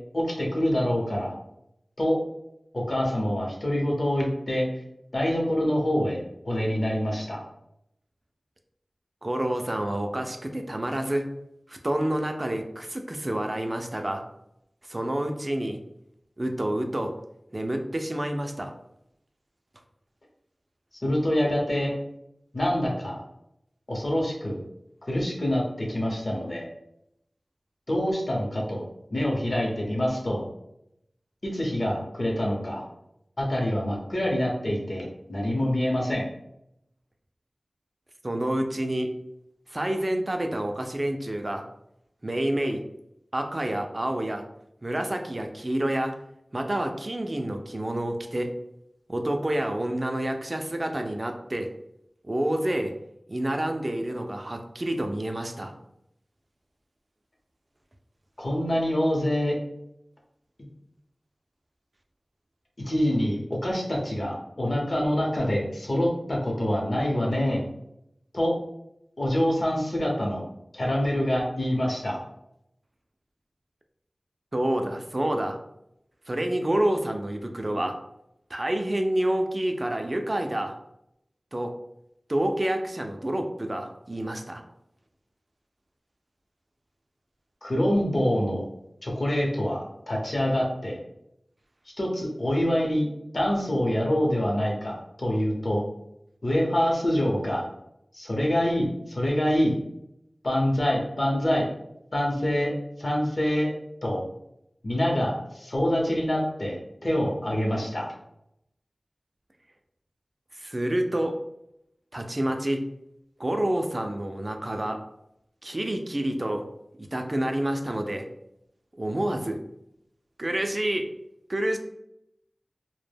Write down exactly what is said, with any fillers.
起きてくるだろうから、とお母様は独り言を言って台所の方へお出になりました。五郎さんはおかしくてたまらず、布団の中でクスクス笑いましたが、そのうちにうとうと眠ってしまいました。するとやがて、なんだか恐ろしく苦しくなってきましたので、どうしたのかと目を開いてみますと、いつ日が暮れたのか、辺りは真っ暗になっていて何も見えません。そのうちに最前食べたお菓子連中がめいめい赤や青や紫や黄色やまたは金銀の着物を着て、男や女の役者姿になって大勢居並んでいるのがはっきりと見えました。こんなに大勢、一時にお菓子たちがお腹の中で揃ったことはないわね、とお嬢さん姿のキャラメルが言いました。そうだそうだ。それに五郎さんの胃袋は大変に大きいから愉快だ、と道化役者のドロップが言いました。クロンボーのチョコレートは立ち上がって、一つお祝いにダンスをやろうではないかと言うと、ウエハース嬢が、それがいい、それがいい、万歳、万歳、賛成、賛成、と、皆が総立ちになって手を挙げました。すると、たちまち、五郎さんのお腹が、キリキリと痛くなりましたので、思わず、苦しい、苦しい、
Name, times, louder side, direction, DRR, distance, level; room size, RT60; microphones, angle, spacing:
voice 1, 0.1-1.3 2.0-2.2 2.7-4.7 5.1-6.2 6.4-7.4 21.0-21.9 22.5-23.2 23.9-24.6 25.1-26.7 27.9-28.9 29.1-30.4 31.4-32.8 33.4-36.3 58.4-59.6 62.8-67.7 68.3-68.5 69.2-70.5 70.7-72.2 87.6-88.6 89.0-91.0 92.0-93.1 93.3-95.8 96.4-97.6 98.1-99.7 100.4-101.7 102.1-102.7 103.0-103.7 104.0-104.2 104.8-108.1, equal, 60° left, -1 dB, 0.7 m, -26 dB
voice 2, 9.2-11.3 11.7-14.2 14.9-15.8 16.4-17.1 17.5-18.7 38.2-39.1 39.7-41.6 42.2-42.8 43.3-44.4 44.8-46.1 46.5-48.5 49.1-51.7 52.2-52.9 53.3-55.7 74.5-75.6 76.3-78.0 78.5-80.7 81.5-81.7 82.3-84.6 110.6-111.4 112.1-112.8 113.4-115.0 115.6-116.6 117.0-118.3 119.0-119.6 120.4-121.1 121.5-121.8, right 1 dB, 40° right, 5 dB, 0.3 m, -28 dB
2.1 x 2.1 x 3.3 m, 0.80 s
wide cardioid pair, 50°, 0 cm